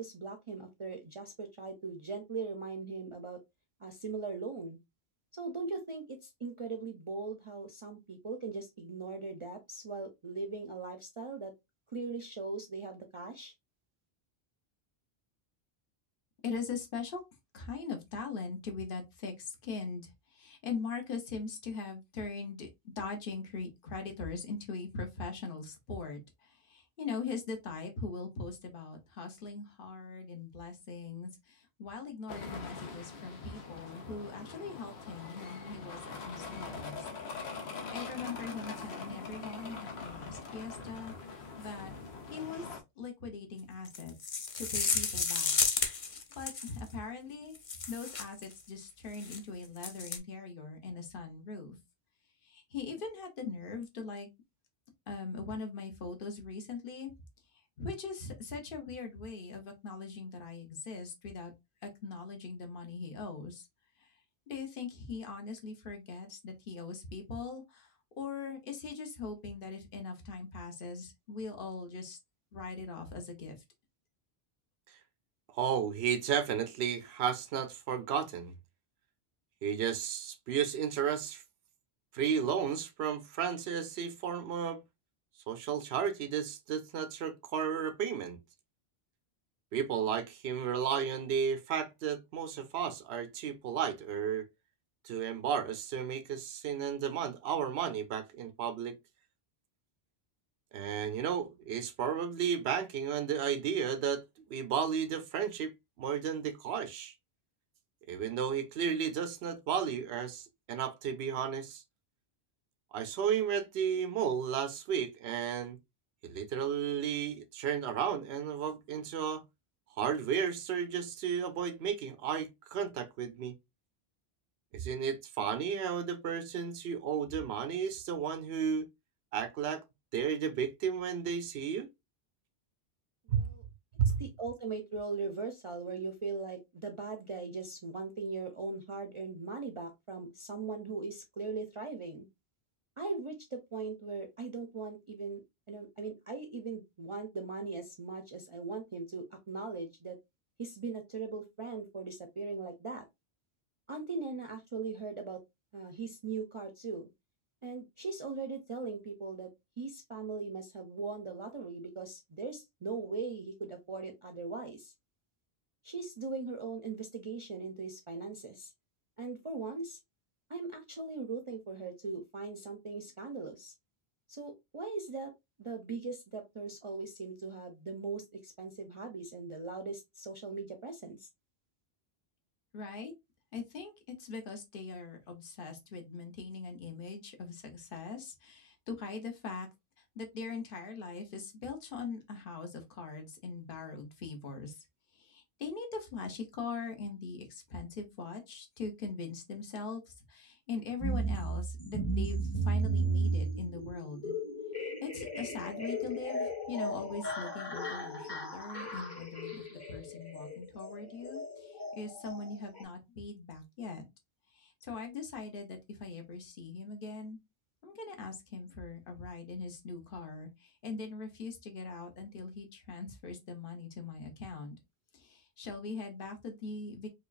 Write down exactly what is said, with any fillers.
block him after Jasper tried to gently remind him about a similar loan. So, don't you think it's incredibly bold how some people can just ignore their debts while living a lifestyle that clearly shows they have the cash? It is a special kind of talent to be that thick skinned, and Marcus seems to have turned dodging cre- creditors into a professional sport. You know, he's the type who will post about hustling hard and blessings while ignoring messages from people who actually helped him when he was at his lowest. I remember him telling everyone at the last fiesta that he was liquidating assets to pay people back. But apparently, those assets just turned into a leather interior and a sunroof. He even had the nerve to like um, one of my photos recently, which is such a weird way of acknowledging that I exist without acknowledging the money he owes. Do you think he honestly forgets that he owes people? Or is he just hoping that if enough time passes, we'll all just write it off as a gift? Oh, he definitely has not forgotten. He just spews interest free loans from France as a form of social charity that's, that's not require repayment. People like him rely on the fact that most of us are too polite or too embarrassed to make a scene and demand our money back in public. And you know, he's probably banking on the idea that we value the friendship more than the cash, even though he clearly does not value us enough to be honest. I saw him at the mall last week and he literally turned around and walked into a hardware store just to avoid making eye contact with me. Isn't it funny how the person who owe the money is the one who act like they're the victim when they see you? Well, it's the ultimate role reversal where you feel like the bad guy just wanting your own hard earned money back from someone who is clearly thriving. I've reached the point where I don't want even, you know, I mean, I even want the money as much as I want him to acknowledge that he's been a terrible friend for disappearing like that. Auntie Nena actually heard about uh, his new car too. And she's already telling people that his family must have won the lottery because there's no way he could afford it otherwise. She's doing her own investigation into his finances. And for once, I'm actually rooting for her to find something scandalous. So, why is that the biggest debtors always seem to have the most expensive hobbies and the loudest social media presence? Right? I think it's because they are obsessed with maintaining an image of success to hide the fact that their entire life is built on a house of cards and borrowed favors. They need the flashy car and the expensive watch to convince themselves and everyone else that they've finally made it in the world. It's a sad way to live, you know, always looking over your shoulder and wondering if the person walking toward you is someone you have not paid back yet. So I've decided that if I ever see him again, I'm gonna ask him for a ride in his new car and then refuse to get out until he transfers the money to my account. Shall we head back to the Vic-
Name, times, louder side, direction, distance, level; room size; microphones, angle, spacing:
voice 1, 0.0-3.4 3.8-4.8 5.3-11.5 11.9-13.5 133.3-133.6 134.2-142.3 143.0-145.4 145.7-150.2 150.6-153.0 153.9-155.4 155.7-157.1 157.6-159.5 159.8-164.9 165.8-168.7 169.2-170.0 170.5-173.7 174.3-175.3 175.6-181.3, right 4 dB, 40° right, 0.5 m, -39 dB
voice 2, 16.4-17.2 17.5-22.7 23.0-37.1 37.5-41.9 42.3-42.7 43.0-45.5 46.4-47.6 47.9-51.8 52.4-54.3 55.1-57.1 57.8-61.5 61.8-63.7 64.5-67.9 68.2-72.2 72.5-73.6 182.7-183.1 183.5-189.7 190.2-194.7 195.2-200.0 200.3-204.3 205.0-214.1 214.6-217.4 217.8-224.8 225.1-227.1, left 4 dB, 60° left, 1.1 m, -41 dB
sound 1, 32.3-42.8, left 4 dB, 85° left, 1.0 m, -43 dB
sound 2, 43.8-46.8 47.5-48.5 49.1-49.4 49.8-50.2, left 5 dB, 40° left, 0.6 m, -32 dB
voice 3, 75.5-78.5 79.6-81.4 82.1-84.8 85.5-88.4 89.7-94.4 95.0-99.0 100.7-104.2 104.5-105.7 106.0-107.1 108.1-111.8 112.9-115.8 116.2-119.4 120.0-123.5 124.7-128.9 129.3-129.8 130.1-131.9 133.3-133.4 134.0-134.2, right 8 dB, 90° right, 0.8 m, -33 dB
sound 3, 201.0-212.8, right 2 dB, 25° left, 1.0 m, -35 dB
4.9 x 2.3 x 2.5 m
omnidirectional pair, 1.1 m